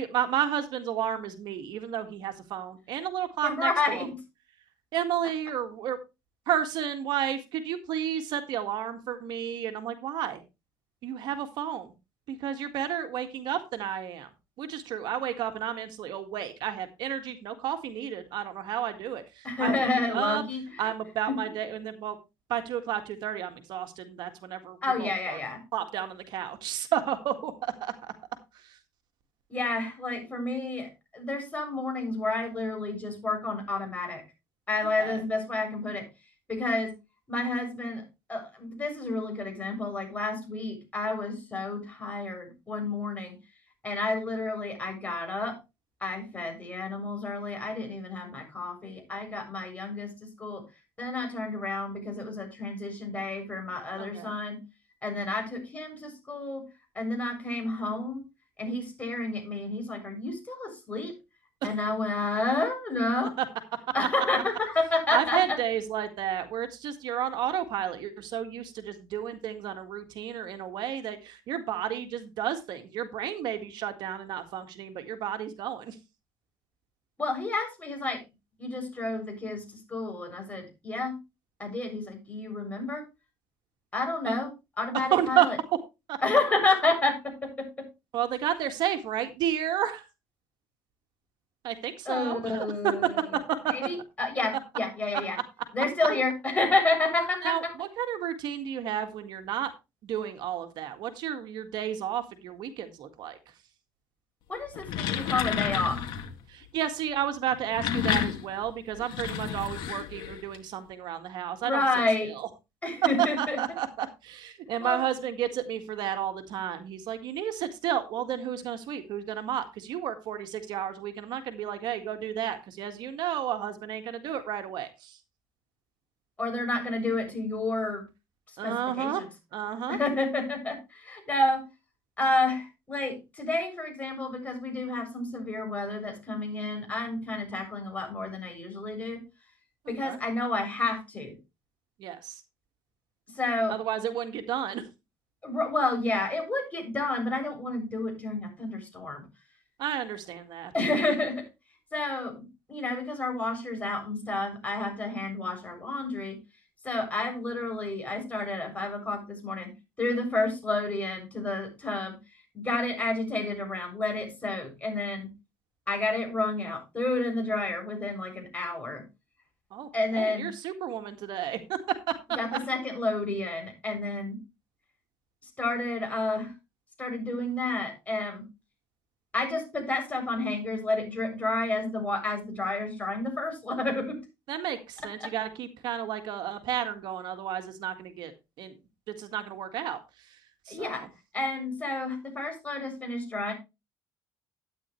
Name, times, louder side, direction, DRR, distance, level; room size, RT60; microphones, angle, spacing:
voice 1, 0.0-4.1 4.9-6.0 6.5-10.4 11.0-11.9 12.3-14.3 14.6-20.4 20.8-22.2 22.5-25.4 25.7-28.1 28.5-28.8 35.0-35.2 54.0-54.3 61.6-61.7 63.4-63.5 65.1-76.0 84.3-84.4 85.1-85.5 86.1-86.2 88.1-90.1 91.6-92.9 93.3-93.7 97.4-99.7 100.0-103.4 106.5-111.8 112.2-112.5 113.2-125.2 128.6-129.2 129.5-130.0 139.9-140.2 142.0-142.4 143.7-144.8 149.8-150.7 169.7-171.8 172.1-172.6 184.5-188.3 188.6-188.8 189.1-190.4 190.7-191.1, right 10 dB, 65° right, 7 dB, 1.8 m, -32 dB
voice 2, 3.4-4.1 19.4-20.9 21.3-21.4 24.8-25.6 29.5-34.2 34.7-36.1 36.5-37.0 37.3-38.0 38.3-43.4 43.8-45.6 46.0-50.6 51.0-54.6 55.0-56.6 57.0-58.2 58.6-61.2 61.6-63.3 63.9-65.4 77.2-78.2 78.6-81.2 81.6-83.1 83.9-84.5 84.8-85.6 86.2-87.9 92.1-93.2 93.7-95.4 95.7-97.7 104.5-106.0 111.6-112.3 112.8-113.6 114.8-115.0 126.4-128.1 128.5-129.1 129.9-131.7 132.2-139.2 139.9-141.4 143.3-143.8 145.4-149.2 150.7-151.4 151.9-156.4 156.8-159.7 160.0-162.2 162.5-165.3 165.9-169.0 169.9-170.5 172.4-174.4 175.6-176.5 177.0-178.4 179.3-184.2 185.2-185.3 190.7-191.1 191.3-193.5, left 2 dB, 20° left, 3 dB, 7.1 m, -30 dB
sound 1, 104.6-106.3 107.5-110.6, left 9 dB, 75° left, 2.1 m, -31 dB
12.5 x 9.5 x 3.2 m, 0.25 s
cardioid pair, 120°, 8 cm